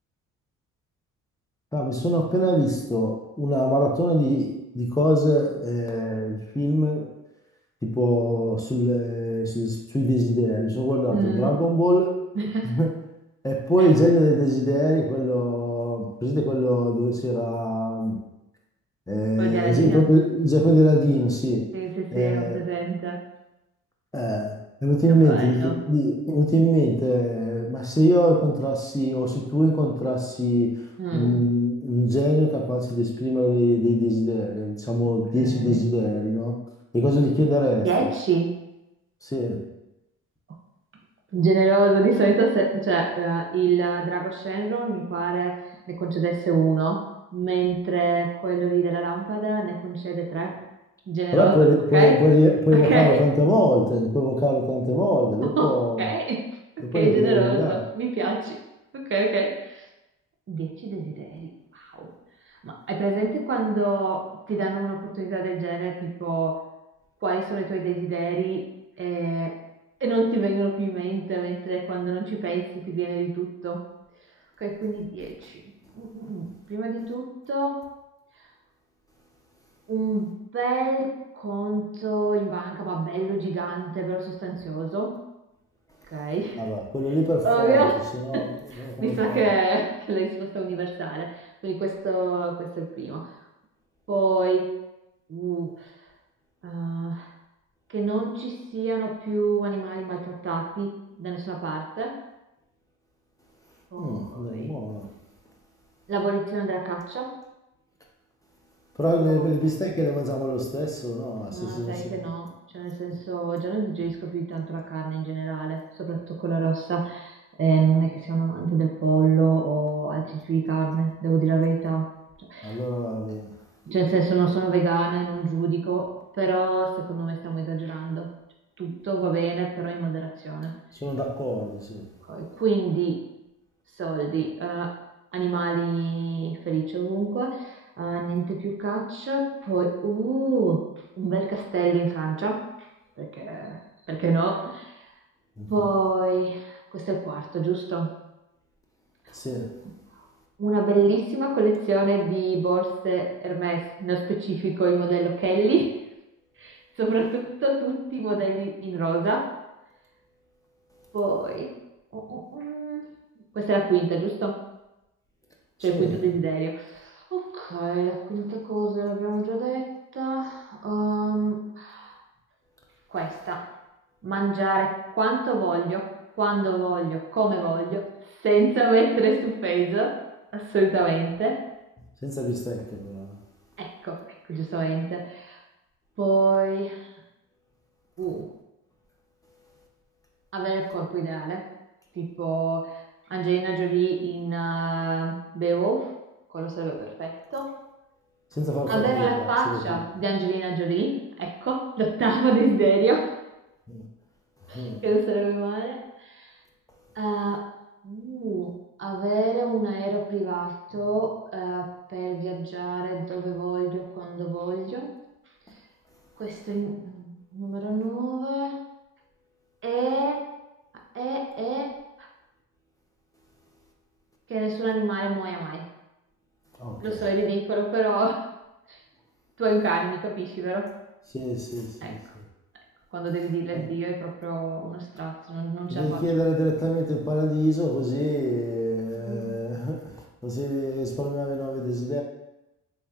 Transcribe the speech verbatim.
No, mi sono appena visto una maratona di, di cose, eh, di film, tipo sulle- sui, sui desideri. Mi sono guardato Mm. Dragon Ball e poi il genio dei desideri, quello, presente quello dove c'era Quello di eh, sì, Aladdin? proprio il gioco di Aladdin, sì. Sì, sì, sì, ho Eh, presente. eh, mi è venuto Che in mente, di- bello. di- mi è venuto in mente, eh, ma se io incontrassi, o se tu incontrassi Mm, un, un genio capace di esprimere dei, dei desideri, diciamo dieci ok. desideri, no? Che cosa gli chiederesti? dieci? Sì. Generoso, di solito se- cioè, eh, il drago Shenron mi pare ne concedesse uno, mentre quello lì della lampada ne concede tre. Però Generoso, puoi, puoi- ok? puoi- puoi evocarlo Ok, tante volte, puoi evocarlo tante volte, ok, dopo, ok, dopo le chiedi, generoso, dai. mi piaci. Ok, ok. Dieci desideri, wow. Ma hai presente quando ti danno un'opportunità del genere, tipo quali sono i tuoi desideri e, e non ti vengono più in mente, mentre quando non ci pensi ti viene di tutto? Ok, quindi dieci. Mm, Prima di tutto un bel conto in banca, ma bello gigante, bello sostanzioso. Ok. Vabbè, quello lì per Ovvio. forza, se no no, Mi come sa fai? che, che la risposta è universale, quindi questo, questo è il primo. Poi, uh, eh, che non ci siano più animali maltrattati da nessuna parte. Mm, beh, Poi, buono. l'abolizione della caccia. Però le, le Poi, bistecche le mangiamo lo stesso, no? Se, no, se- sai che se- no, cioè nel senso già non digerisco più di tanto la carne in generale, soprattutto quella rossa. Eh, non è che sia un amante del pollo o altri tipi di carne, devo dire la verità. Cioè, allora va bene. cioè, nel senso non sono vegana e non giudico, però secondo me stiamo esagerando. Cioè, tutto va bene, però in moderazione. Sono d'accordo, sì. Ok, quindi soldi, eh, animali felici ovunque, eh, niente più caccia, poi uh, un bel castello in Francia, perché, perché no? Poi, questo è il quarto, giusto? Sì. Una bellissima collezione di borse Hermès, nello specifico il modello Kelly, soprattutto tutti i modelli in rosa. Poi, oh, oh, oh, questa è la quinta, giusto? Cioè il quinto Sì. desiderio. Ok, la quinta cosa l'abbiamo già detta. Um, questa, mangiare quanto voglio, quando voglio, come voglio, senza mettere su peso, assolutamente. Senza bistecche però. Ecco, ecco, giustamente. Poi, uh, avere il corpo ideale, tipo Angelina Jolie in eh, Beowulf, quello sarebbe perfetto. Senza far Avere la fatica, faccia soprattutto. di Angelina Jolie, ecco, l'ottavo desiderio, che non sarebbe male. Eh, uh, avere un aereo privato, eh, per viaggiare dove voglio, quando voglio. Questo è il numero nove. E, e, e che nessun animale muoia mai. Ok. Lo so, è ridicolo, però tu hai un cane, mi capisci, vero? Sì, sì, sì, Ecco, sì. ecco, quando devi dirle Eh, addio è proprio uno strazio, non, non ce la devi faccio chiedere più. direttamente il paradiso così, Mm. eh, così risparmiare i nuovi desideri.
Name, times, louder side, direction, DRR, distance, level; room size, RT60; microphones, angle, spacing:
voice 1, 1.7-7.1 7.8-12.1 12.6-12.9 13.4-18.2 19.1-21.7 22.1-22.6 24.1-24.6 24.8-36.6 36.9-38.1 39.2-39.6 51.3-56.1 56.8-57.8 86.6-87.9 88.1-89.4 104.0-105.1 109.0-112.1 122.6-123.5 130.9-132.1 145.6-145.7 149.3-149.7 165.9-166.3 182.2-183.4 198.5-200.0 203.9-204.0 204.7-205.0 226.8-227.3 231.3-232.4 233.7-233.8 235.9-242.2, equal, 10° left, -1 dB, 0.6 m, -23 dB
voice 2, 11.1-11.5 12.4-12.7 19.4-20.0 21.7-23.2 25.1-25.8 31.0-31.4 35.4-35.9 37.8-38.6 41.3-47.0 47.3-50.6 51.1-51.5 51.9-52.2 52.8-53.2 55.6-55.7 56.0-56.4 56.8-58.6 58.9-59.8 60.5-62.1 62.6-66.6 67.2-68.7 69.0-69.6 70.0-73.8 74.6-75.6 75.9-77.8 79.9-85.1 86.1-86.6 87.4-88.0 88.3-93.3 94.1-94.7 95.3-95.9 96.6-97.3 97.9-100.9 101.2-102.2 103.9-104.7 106.1-107.3 109.2-109.3 111.5-122.1 122.5-122.8 123.9-126.1 126.4-128.3 128.8-130.7 132.3-133.2 134.0-134.9 135.3-140.8 141.2-142.6 143.2-143.8 144.1-144.9 145.7-148.1 149.6-149.7 150.6-155.9 156.6-159.5 161.1-161.7 162.1-163.1 163.5-164.5 165.8-169.9 170.1-172.2 173.1-173.7 174.2-176.1 176.4-178.1 178.4-180.2 180.5-181.6 183.8-184.2 184.5-185.6 186.2-187.0 188.2-188.4 190.5-191.6 192.2-193.0 193.3-196.1 196.5-197.7 198.9-203.3 204.7-206.0 207.2-207.7 208.0-208.7 209.0-215.1 216.4-218.8 219.8-220.4 221.1-221.9 224.5-225.8 227.0-228.4 229.6-230.9 232.0-232.1 233.1-236.2 239.3-239.5, right 4 dB, 35° right, 1 dB, 0.5 m, -26 dB
3.3 x 3.2 x 2.3 m, 0.93 s
supercardioid pair, 70°, 34 cm